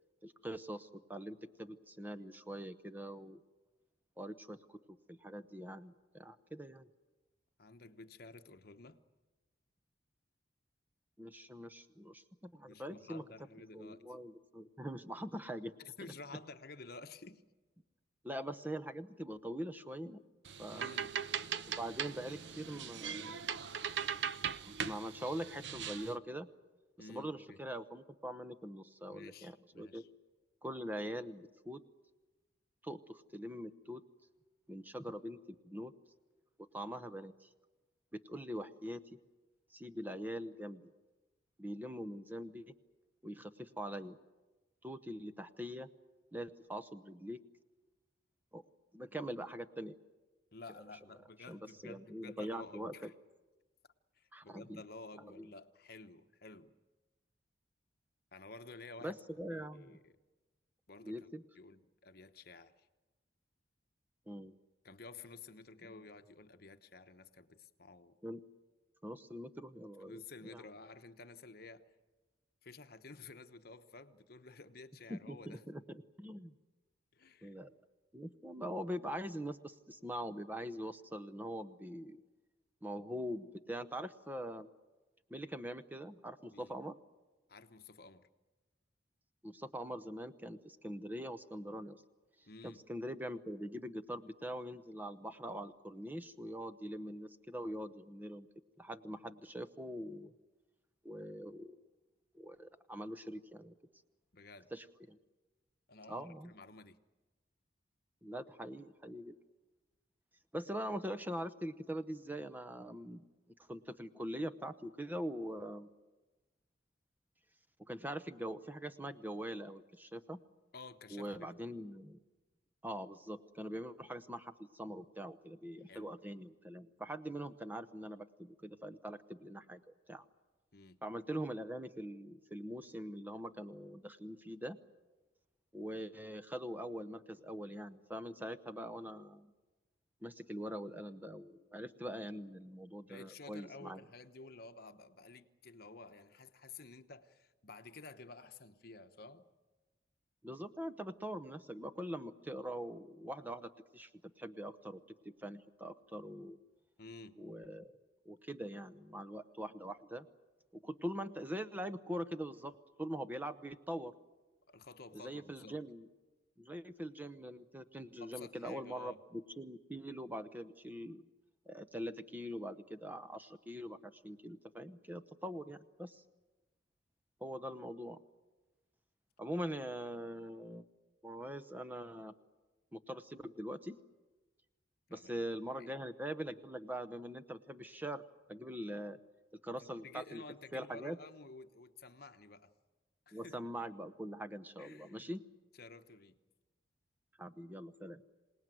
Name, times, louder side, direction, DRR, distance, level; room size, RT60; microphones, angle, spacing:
voice 1, 0.2-3.4 4.2-4.8 5.1-6.9 11.2-13.3 13.7-15.7 18.2-20.2 20.6-20.9 21.7-23.5 24.6-26.5 27.0-30.0 30.6-31.8 32.8-34.0 34.7-35.9 36.6-37.5 38.1-39.2 39.7-40.8 41.6-42.7 43.2-44.2 44.8-45.9 46.3-47.4 48.5-48.6 48.9-49.9 51.5-53.1 54.3-54.8 55.4-55.5 59.0-60.0 61.0-61.4 64.3-64.5 65.8-65.9 68.2-68.4 69.0-70.6 75.1-76.5 77.4-77.7 78.1-82.2 82.8-84.7 85.3-87.0 89.4-92.0 92.6-98.5 98.8-100.3 101.0-101.8 102.3-103.7 104.7-105.2 106.1-106.5 108.2-109.4 110.5-113.2 113.7-115.9 117.8-120.4 121.1-122.2 122.8-130.3 131.0-134.8 135.7-139.5 140.2-144.0 150.4-154.1 154.4-155.0 155.2-156.6 157.4-157.9 158.2-160.3 160.7-164.1 165.1-166.1 166.6-171.2 171.7-176.2 177.4-178.2 179.4-180.9 181.2-182.3 182.9-184.0 185.1-188.2 188.5-189.2 189.6-190.4 190.7-191.2 193.3-195.4 197.4-198.2, equal, 10° right, 12 dB, 0.8 m, -43 dB
voice 2, 7.6-9.0 12.7-14.0 16.0-17.4 20.7-21.1 27.0-27.6 29.1-30.1 50.5-53.1 54.2-56.7 58.3-59.2 59.5-60.2 60.9-61.3 61.5-62.9 64.8-68.2 70.0-71.8 72.6-75.6 77.1-77.5 86.5-86.8 87.5-88.3 92.5-92.8 104.3-104.7 105.9-107.0 120.7-121.5 125.9-126.1 130.7-131.0 143.1-149.4 157.0-157.4 164.7-165.8 168.2-169.2 185.1-185.5 185.8-185.9 189.8-192.7 193.3-193.5 194.8-195.3 195.8-196.4, left 3 dB, 55° left, 8 dB, 1.0 m, -52 dB
sound 1, 20.5-26.1, right 7 dB, 75° right, 0.8 m, -40 dB
27.0 x 18.5 x 9.2 m, 1.2 s
head